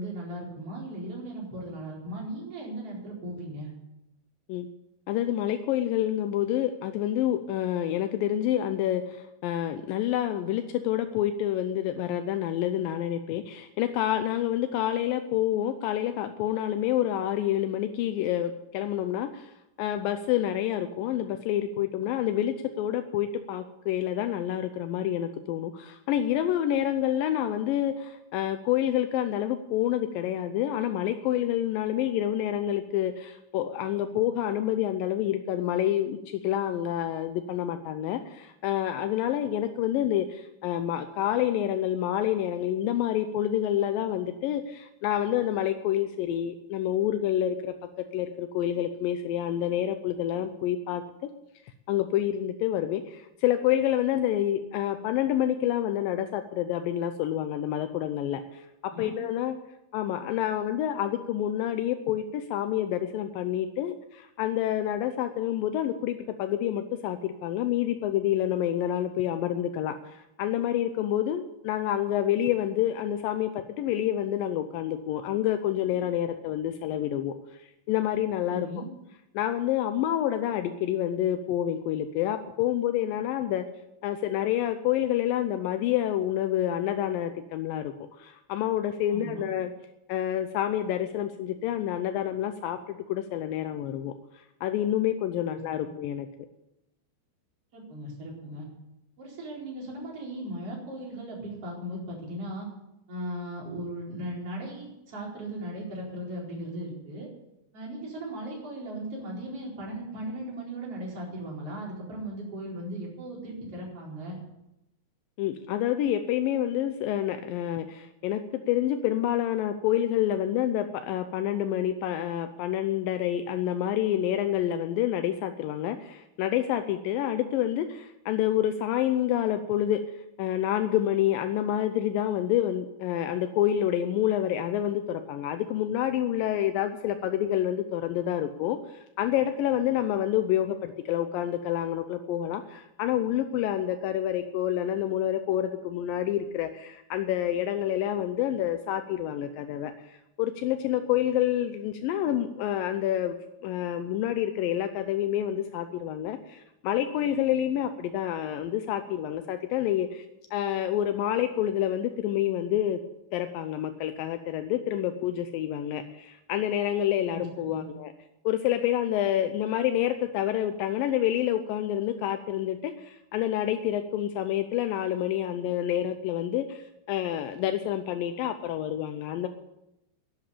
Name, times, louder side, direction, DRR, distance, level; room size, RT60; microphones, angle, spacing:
voice 1, 0.0-3.7 58.9-59.1 78.5-78.9 89.1-89.5 95.4-95.9 97.7-98.7 99.2-102.7 103.1-107.3 107.7-114.4 167.3-167.9, right 1 dB, 35° right, -3 dB, 5.1 m, -37 dB
voice 2, 5.1-19.5 19.8-47.7 48.1-51.0 51.9-58.7 59.0-59.6 59.9-78.7 79.3-83.6 84.0-89.7 90.1-96.3 115.4-130.0 130.4-153.4 153.6-160.3 160.5-163.0 163.3-168.1 168.5-179.5, left 11 dB, 80° left, 8 dB, 2.0 m, -28 dB
11.0 x 11.0 x 8.5 m, 0.88 s
omnidirectional pair, 4.8 m